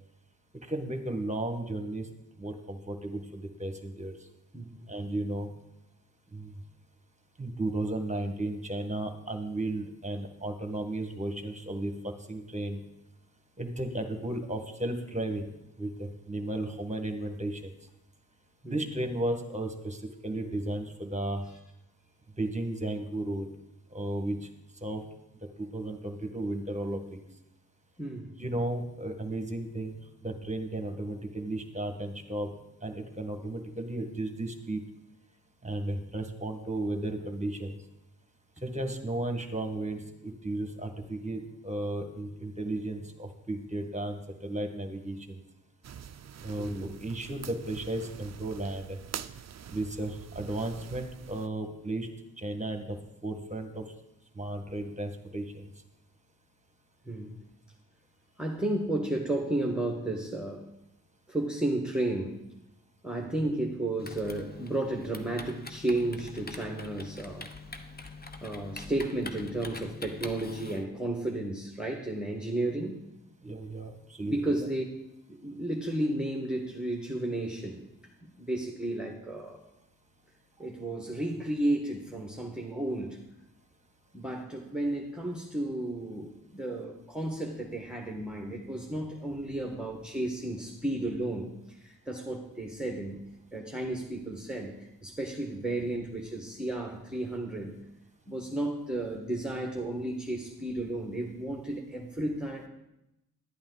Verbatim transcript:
It can make the long journeys more comfortable for the passengers. And you know, in twenty nineteen, China unveiled an autonomous versions of the Fuxing train. It's capable of self-driving with minimal human interventions. This train was uh, specifically designed for the Beijing Zhanggu route, uh, which served the twenty twenty-two Winter Olympics. Hmm. You know, uh, amazing thing, the train can automatically start and stop, and it can automatically adjust the speed and respond to weather conditions such as snow and strong winds. It uses artificial uh, in- intelligence of big data and satellite navigations uh, to ensure the precise control, and this uh, advancement uh, placed China at the forefront of smart rail transportations. I think what you're talking about this uh, Fuxing train, I think it was uh, brought a dramatic change to China's uh, uh, statement in terms of technology and confidence, right, in engineering, Yeah, yeah, absolutely because right. they literally named it rejuvenation. Basically, like uh, it was recreated from something old. But when it comes to the concept that they had in mind, it was not only about chasing speed alone. That's what they said, in uh, Chinese people said, especially the variant which is C R three hundred, was not the desire to only chase speed alone. They wanted every time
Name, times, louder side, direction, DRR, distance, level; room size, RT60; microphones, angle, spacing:
voice 1, 0.7-2.0 2.4-4.1 4.9-5.5 6.3-6.5 7.4-12.8 13.6-15.5 15.8-17.7 18.7-21.4 22.4-23.5 23.9-24.4 24.8-25.0 25.6-27.2 28.4-29.9 30.2-32.5 32.8-34.8 35.6-37.8 38.6-45.4 46.4-46.7 47.0-49.0 49.7-52.1 52.4-53.0 53.2-53.9 54.3-55.7 63.3-63.4 73.4-74.6, right 1 dB, 20° right, 6 dB, 1.7 m, -34 dB
voice 2, 28.0-28.3 46.6-46.9 57.0-57.3 58.4-60.7 61.3-62.4 63.0-67.5 68.4-73.0 74.2-74.8 75.3-77.8 78.2-79.6 80.6-83.2 84.1-93.2 93.5-97.7 98.3-102.7, right 1 dB, ahead, 0 dB, 1.5 m, -33 dB
sound 1, 45.8-51.5, right 8 dB, 45° right, 0.5 m, -44 dB
Typing, 64.0-70.8, left 3 dB, 25° left, 1.1 m, -44 dB
11.5 x 8.7 x 4.0 m, 0.88 s
cardioid pair, 45°, 37 cm